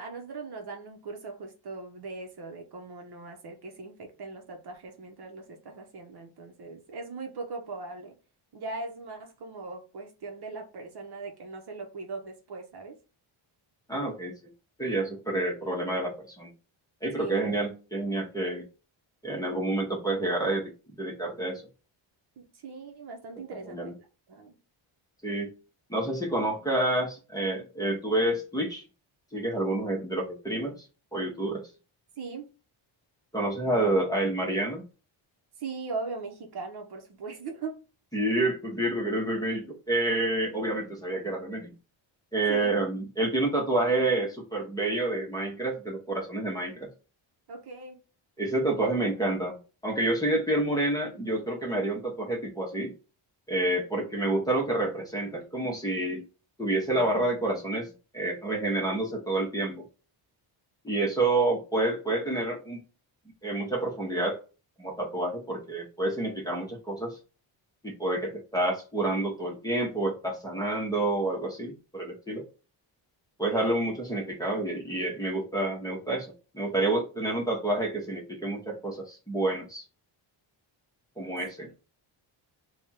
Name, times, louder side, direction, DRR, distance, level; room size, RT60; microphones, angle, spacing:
voice 1, 0.0-8.2 8.5-13.0 17.2-17.4 22.4-23.8 24.3-24.6 32.2-32.5 35.6-37.8 42.5-42.7 47.5-48.0 73.5-73.7, right 3 dB, 50° right, 3 dB, 0.9 m, -39 dB
voice 2, 13.9-14.3 14.8-16.5 17.0-18.6 19.2-20.7 21.0-21.6 23.6-23.9 25.2-25.5 25.9-28.8 29.3-30.8 31.1-31.7 33.3-34.8 38.1-41.7 42.3-46.9 48.4-52.9 53.5-56.2 56.6-59.9 60.8-62.8 63.4-64.4 64.8-67.2 67.8-72.4 73.4-79.8 81.2-81.7, right 2 dB, 10° left, -1 dB, 1.0 m, -28 dB
3.4 x 2.4 x 4.2 m, 0.33 s
cardioid pair, 145°, 49 cm